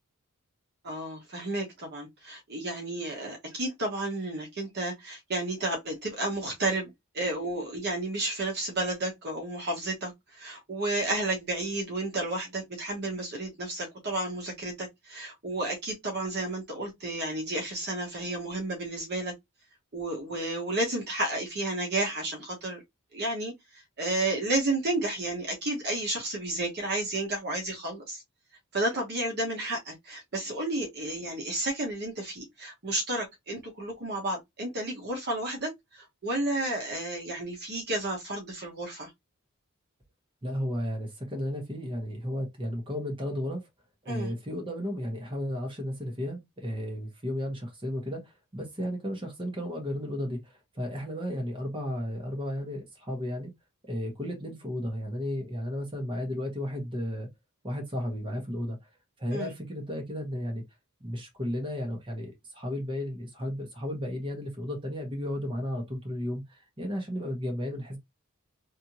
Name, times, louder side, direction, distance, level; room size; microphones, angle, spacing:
voice 1, 0.8-19.3 19.9-22.8 23.1-28.2 28.7-39.1 44.1-44.3 59.3-59.5, right 2 dB, 50° right, 1.2 m, -32 dB
voice 2, 40.4-43.6 44.0-53.5 53.8-57.3 57.6-58.8 59.2-60.6 61.0-68.0, equal, 25° right, 1.3 m, -34 dB
3.3 x 2.7 x 3.0 m
head